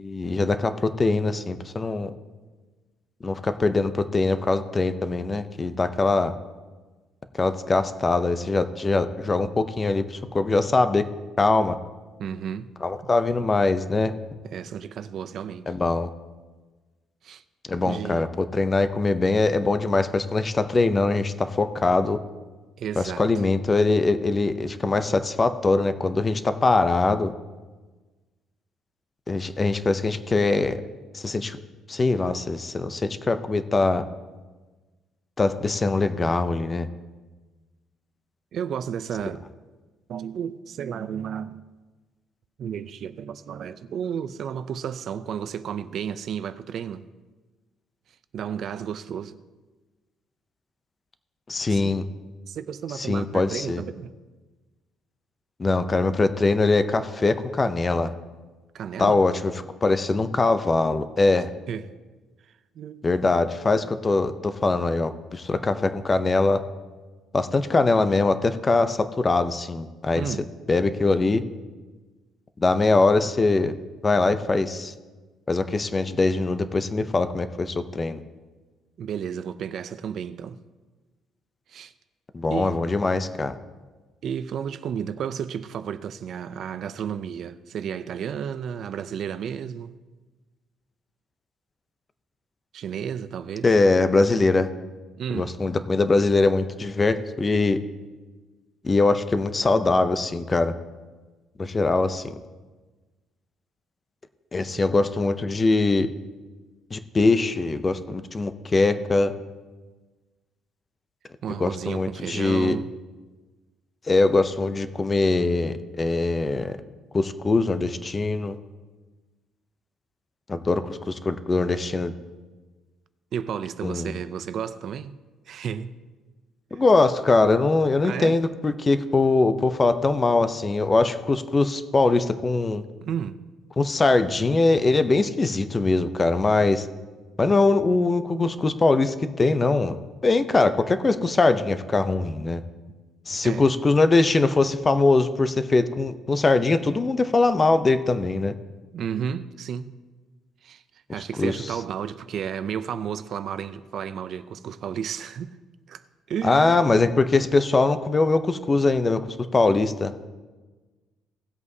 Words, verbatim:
E já dá aquela proteína, assim, pra você não, não ficar perdendo proteína por causa do treino também, né? Que dá aquela, aquela desgastada. Aí você já, já joga um pouquinho ali pro seu corpo já saber. Calma, Uhum. calma que tá vindo mais, né? É, são dicas boas, É realmente. bom. É bom, cara. De... Pô, treinar e comer bem é, é bom demais. Parece que quando a gente tá treinando, a gente tá focado. Parece que o Exato. alimento ele, ele, ele fica mais satisfatório, né? Quando a gente tá parado, a gente, a gente parece que a gente quer. Você sente, sei lá, você, você não sente que a comida tá, tá descendo legal ali, né? Eu gosto Sei dessa, lá. tipo, sei lá, uma energia que eu posso falar, é tipo, sei lá, uma pulsação quando você come bem assim e vai pro treino. Dá um gás gostoso. Sim, Você costuma sim, tomar pode pré-treino ser. também? Não, cara, meu pré-treino ele é café com canela. Tá Canela? ótimo, eu fico parecendo um cavalo. É, É. verdade. Faz o que eu tô, tô falando aí, ó. Mistura café com canela. Bastante canela mesmo, até ficar saturado, assim. Aí você Hum, bebe aquilo ali, dá meia hora, você vai lá e faz, faz um aquecimento de dez minutos, depois você me fala como é que foi o seu treino. beleza, vou pegar essa também então. É bom, é bom E, demais, cara. e falando de comida, qual é o seu tipo favorito assim, a, a gastronomia? Seria a italiana, a brasileira mesmo? Chinesa, talvez? É, brasileira. Eu Hum, gosto muito da comida brasileira, é muito divertido e, e eu acho que é muito saudável, assim, cara. No geral, assim. É, assim, eu gosto muito de, de peixe, eu gosto muito de muqueca, um eu gosto arrozinho com muito feijão. de. É, eu gosto muito de comer é, cuscuz nordestino. Adoro cuscuz nordestino. E o paulista, você, Com... você gosta também? Eu gosto, cara. Eu não, eu não Ah, entendo é? por que, que o povo, o povo fala tão mal assim. Eu acho que o cuscuz paulista com, Hum, com sardinha, ele é bem esquisito mesmo, cara. Mas, mas não é o, o único cuscuz paulista que tem, não. Bem, cara, qualquer coisa com sardinha fica ruim, né? Se o é. cuscuz nordestino fosse famoso por ser feito com, com sardinha, todo mundo ia falar mal dele também, né? Uhum, sim. Eu achei que você ia chutar o Cuscuz. balde, porque é meio famoso falar mal em, falarem mal de cuscuz paulista. Ah, mas é porque esse pessoal não comeu o meu cuscuz ainda, meu cuscuz paulista.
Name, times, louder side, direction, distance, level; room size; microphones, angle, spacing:
voice 1, 0.0-2.1 3.2-6.3 7.4-11.1 11.4-11.8 12.8-14.1 15.7-16.1 17.7-22.2 23.0-27.3 29.3-30.8 31.1-31.6 31.9-34.0 35.4-36.9 51.5-52.0 53.0-53.8 55.6-58.1 59.0-59.5 59.8-61.5 63.0-66.6 67.3-70.4 70.7-71.4 72.6-73.7 74.0-74.9 75.5-78.2 82.3-83.5 93.6-94.7 95.3-97.8 98.8-100.7 101.6-102.2 104.5-106.1 106.9-109.3 111.6-112.8 114.1-116.8 117.1-118.6 120.5-122.1 123.8-124.1 126.7-132.8 133.8-136.9 137.4-140.0 140.2-142.6 143.3-148.5 151.4-151.5 156.4-159.2 159.5-160.1, left 3 dB, 20° left, 0.5 m, -22 dB
voice 2, 12.2-12.7 14.4-15.7 17.2-17.4 17.8-18.3 22.8-23.3 38.5-39.5 40.1-41.6 42.6-47.0 48.3-49.4 51.7-52.0 52.5-54.1 58.7-59.2 61.7-61.9 62.8-63.0 70.1-70.5 79.0-80.6 81.7-81.9 82.4-82.9 84.2-89.9 92.7-93.7 95.2-95.5 104.7-104.8 111.4-112.9 123.3-125.2 125.5-125.9 128.0-128.4 133.0-133.4 143.4-143.7 148.9-149.9 150.6-150.8 151.1-155.6 155.9-156.8, right 8 dB, 45° right, 0.4 m, -32 dB
18.0 x 8.1 x 2.7 m
cardioid pair, 170°, 0 cm